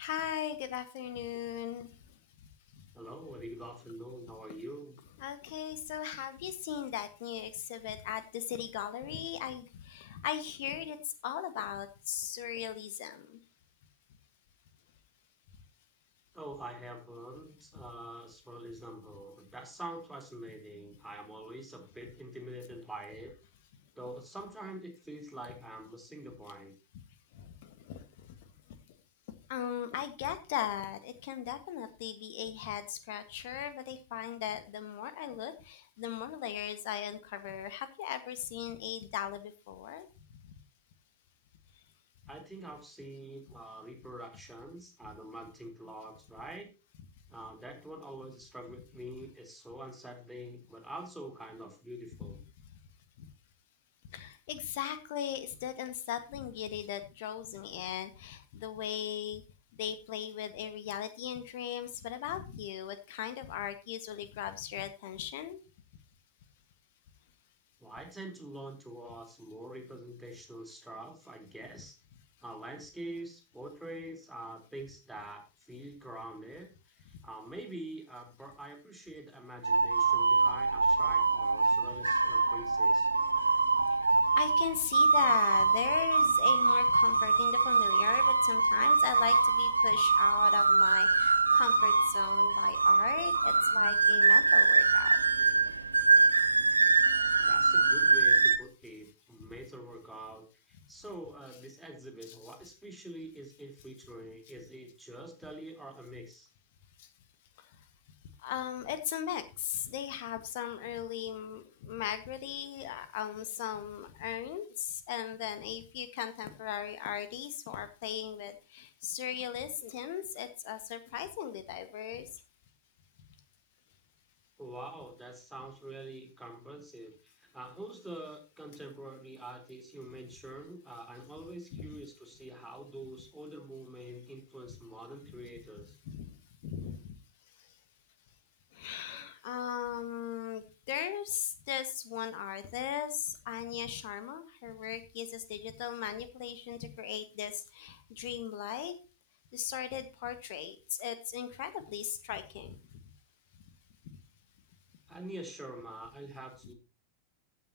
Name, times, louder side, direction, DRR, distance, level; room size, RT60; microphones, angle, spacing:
voice 1, 0.0-1.9 5.2-11.0 11.2-13.4 27.3-28.0 29.5-40.1 53.2-53.3 54.1-59.4 59.8-65.6 84.0-84.1 84.3-95.1 102.3-102.4 107.0-107.1 108.4-122.3 131.7-131.8 136.0-136.3 136.6-137.1 138.7-148.9 149.5-152.7, left 10 dB, 50° left, 11 dB, 1.6 m, -38 dB
voice 2, 2.9-5.0 16.3-23.3 24.0-26.7 42.3-46.7 47.3-52.4 67.8-71.9 72.4-76.7 77.0-83.1 97.4-106.5 124.6-135.9 139.1-139.2 155.1-156.7, right 1 dB, 5° right, 1 dB, 4.0 m, -46 dB
sound 1, 79.6-98.6, right 3 dB, 80° right, 0.7 m, -25 dB
15.5 x 9.2 x 2.9 m, 0.31 s
figure-of-eight pair, 90°, 0 cm